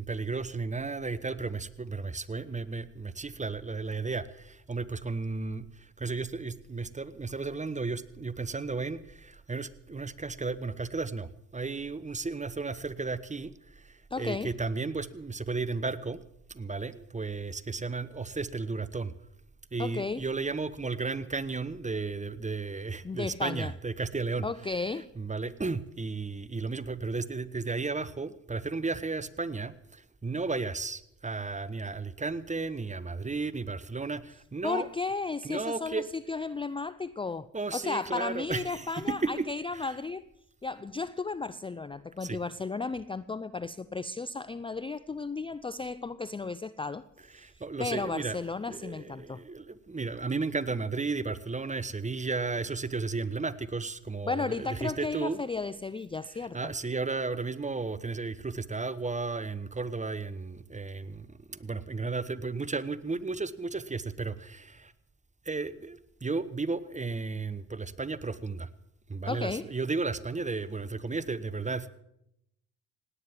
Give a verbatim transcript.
peligroso ni nada y tal, pero me, pero me, me, me, me chifla la, la, la idea. Hombre, pues con, con eso yo estoy, me, está, me estabas hablando, yo, yo pensando en, hay unos, unas cascadas, bueno, cascadas no, hay un, una zona cerca de aquí okay. eh, que también pues se puede ir en barco, ¿vale? Pues que se llaman Hoces del Duratón. Y okay. yo le llamo como el Gran Cañón de, de, de, de, de España, España, de Castilla y León. Okay. ¿Vale? Y, y lo mismo, pero desde, desde ahí abajo, para hacer un viaje a España, no vayas a, ni a Alicante, ni a Madrid, ni Barcelona. No, ¿por qué? Si no, esos son que... los sitios emblemáticos. Oh, o sí, sea, claro. Para mí ir a España hay que ir a Madrid. Ya, yo estuve en Barcelona, te cuento, sí. y Barcelona me encantó, me pareció preciosa. En Madrid estuve un día, entonces es como que si no hubiese estado. Lo Pero sé, Barcelona mira, sí me encantó. Mira, a mí me encanta Madrid y Barcelona y Sevilla, esos sitios así emblemáticos como bueno, ahorita creo que hay tú. La feria de Sevilla, ¿cierto? Ah, sí, ahora, ahora mismo tienes cruces de agua en Córdoba y en, en bueno, en Granada, pues muchas, muy, muchas, muchas fiestas, pero eh, yo vivo en por la España profunda, ¿vale? Okay. Las, yo digo la España de, bueno, entre comillas, de, de verdad.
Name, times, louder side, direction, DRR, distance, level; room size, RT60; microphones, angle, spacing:
voice 1, 0.0-16.2 16.5-19.1 19.7-24.5 25.2-34.9 35.4-36.1 37.5-39.5 39.7-39.9 42.2-42.4 47.3-48.4 48.7-55.4 56.4-64.9 65.4-68.7 69.1-71.9, right 4 dB, 20° right, 17 dB, 1.0 m, -34 dB
voice 2, 14.1-14.5 19.8-20.3 23.0-23.7 24.4-25.1 34.6-40.2 40.6-47.0 47.3-47.5 47.8-49.4 54.3-56.7 69.3-69.7, left 4 dB, 15° left, 16 dB, 0.5 m, -34 dB
18.0 x 9.7 x 7.4 m, 0.79 s
hypercardioid pair, 50°, 39 cm